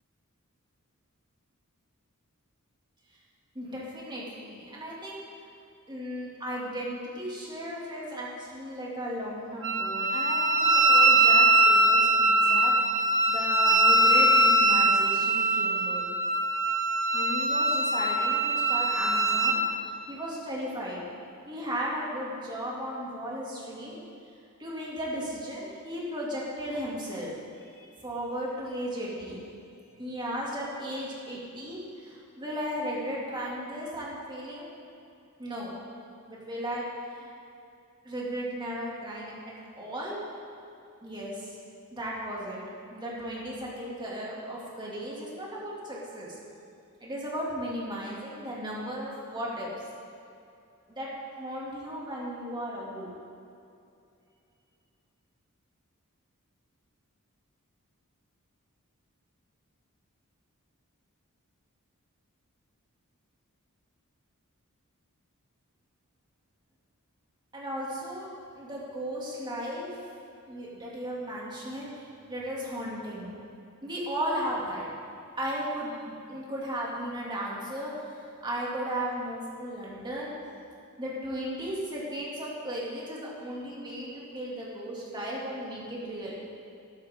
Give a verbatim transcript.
Definitely. And I think mm, identity shift is actually like a long term goal. And I want to talk about Jeff Bezos' concept, the vibrant minimization framework. When he was deciding to start Amazon, he was terrified. He had a good job on Wall Street. To make the decision, he projected himself forward to age eighty. He asked at age eighty, will I regret trying this and failing? No. But will I regret never trying at all? Yes, that was it. The twenty second curve of courage is not about success, it is about minimizing the number of what ifs that haunt you when you are old. And also, the ghost life you, that you have mentioned, that is haunting. We all have that. I could could have been a dancer. I could have moved to London. The twenty seconds of courage is the only way to kill the ghost life and make it real.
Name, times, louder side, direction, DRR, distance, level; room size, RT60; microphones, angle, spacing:
voice 1, 3.5-5.2 5.9-12.7 13.3-16.0 17.1-19.6 20.1-21.1 21.5-24.0 24.6-27.3 27.6-29.5 30.0-34.7 35.4-35.7 36.2-36.8 37.1-37.3 38.0-40.3 41.0-41.6 41.9-42.6 42.9-46.4 47.0-49.7 50.9-51.1 51.4-53.1 67.5-68.3 68.6-70.0 70.5-72.0 72.3-73.3 73.8-74.9 75.4-77.9 78.4-80.3 81.0-86.4, equal, 20° right, -5 dB, 2.6 m, -35 dB
Wind instrument woodwind instrument, 9.6-19.6, right 2 dB, 60° right, 1.1 m, -22 dB
13.0 x 12.0 x 3.7 m, 2.6 s
head